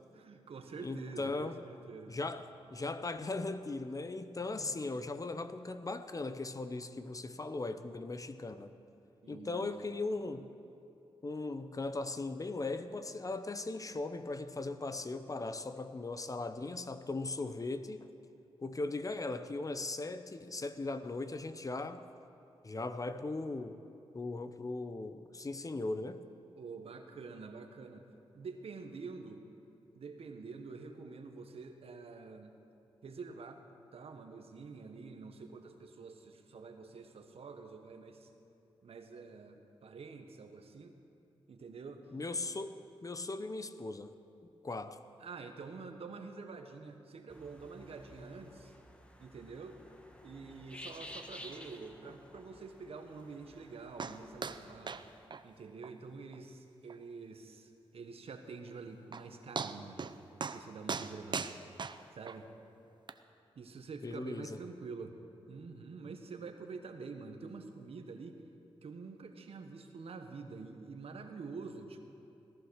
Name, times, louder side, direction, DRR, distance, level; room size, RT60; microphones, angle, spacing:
voice 1, 0.1-2.2 4.6-4.8 9.2-9.7 26.5-28.1 28.3-29.4 29.9-32.5 33.0-33.6 33.9-38.3 38.8-40.9 41.5-42.0 45.2-48.7 49.2-49.8 50.2-55.0 55.4-60.1 60.4-61.6 62.1-62.5 63.5-65.2 65.5-68.4 68.8-72.1, right 4 dB, 70° right, 6 dB, 1.4 m, -47 dB
voice 2, 0.8-1.6 2.1-8.7 9.3-10.5 11.2-18.1 18.6-22.0 22.6-23.8 24.1-26.2 42.1-42.8 43.0-44.1 44.6-45.0 64.0-64.6, left 3 dB, 35° left, 11 dB, 0.8 m, -38 dB
sound 1, 47.3-55.3, left 1 dB, 10° left, 1.4 m, -53 dB
sound 2, 54.0-54.2 54.4-54.6 54.9-55.0 55.3-55.4 55.8-55.9 56.3-56.4 56.9-57.0 58.7-58.8 59.1-59.3 59.6-60.1 60.4-60.6 60.9-62.4 63.1-63.2, right 5 dB, 45° right, 0.7 m, -38 dB
18.0 x 11.5 x 6.5 m, 2.9 s
cardioid pair, 60°, 10 cm